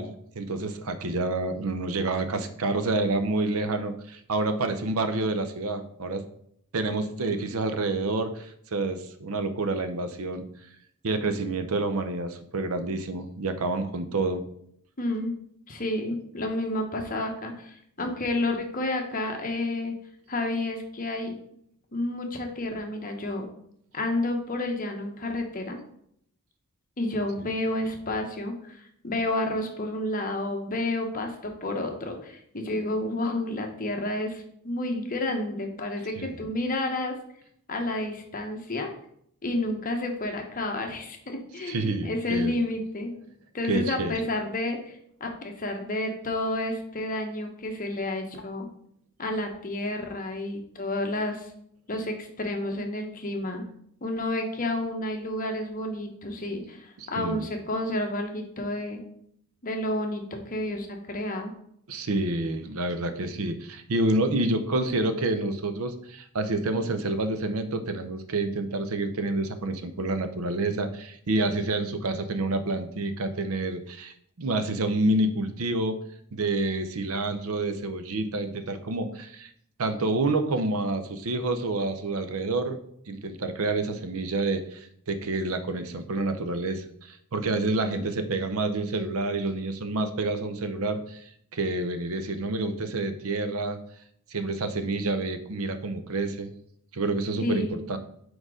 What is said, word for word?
Entonces aquí ya no nos llegaba casi carro, o sea, era muy lejano. Ahora parece un barrio de la ciudad. Ahora tenemos edificios alrededor, o sea, es una locura la invasión y el crecimiento de la humanidad súper grandísimo y acaban con todo. Mm, sí, lo mismo ha pasado acá. Aunque lo rico de acá, eh, Javi, es que hay mucha tierra. Mira, yo ando por el llano en carretera y yo Sí. veo espacio, veo arroz por un lado, veo pasto por otro, y yo digo, wow, la tierra es muy grande, parece que tú Sí. miraras a la distancia y nunca se fuera a acabar ese, Sí, ese qué, límite. qué Entonces, a chévere. pesar de, a pesar de todo este daño que se le ha hecho a la tierra y todos las, los extremos en el clima, uno ve que aún hay lugares bonitos y aún se Sí. conserva algo de, de lo bonito que Dios ha creado. Sí, la verdad que sí. Y uno, y yo considero que nosotros, así estemos en selvas de cemento, tenemos que intentar seguir teniendo esa conexión con la naturaleza y así sea en su casa tener una plantica, tener, así sea un mini cultivo de cilantro, de cebollita, intentar como tanto uno como a sus hijos o a su alrededor, intentar crear esa semilla de, de que es la conexión con la naturaleza. Porque a veces la gente se pega más de un celular y los niños son más pegados a un celular que venir y decir, no, mira, úntese de tierra, siembra esa semilla, ve, mira cómo crece. Yo creo que eso es súper Sí, importante.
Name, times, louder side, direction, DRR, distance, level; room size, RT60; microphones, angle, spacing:
voice 1, 0.0-6.2 6.7-10.4 11.0-14.4 27.4-27.5 36.2-36.5 41.6-42.5 43.7-44.2 57.0-57.5 61.9-76.0 76.3-79.5 79.8-82.8 83.1-93.8 94.3-96.5 96.9-98.0, right 2 dB, 75° right, 9 dB, 0.7 m, -28 dB
voice 2, 15.0-15.3 15.7-19.9 20.3-21.4 21.9-23.4 23.9-25.8 27.0-37.1 37.7-38.9 39.4-43.1 43.5-48.7 49.2-51.5 51.9-53.6 54.0-59.0 59.6-61.5 97.4-97.9, left 1 dB, 40° left, 3 dB, 1.0 m, -30 dB
4.7 x 4.4 x 4.9 m, 0.69 s
head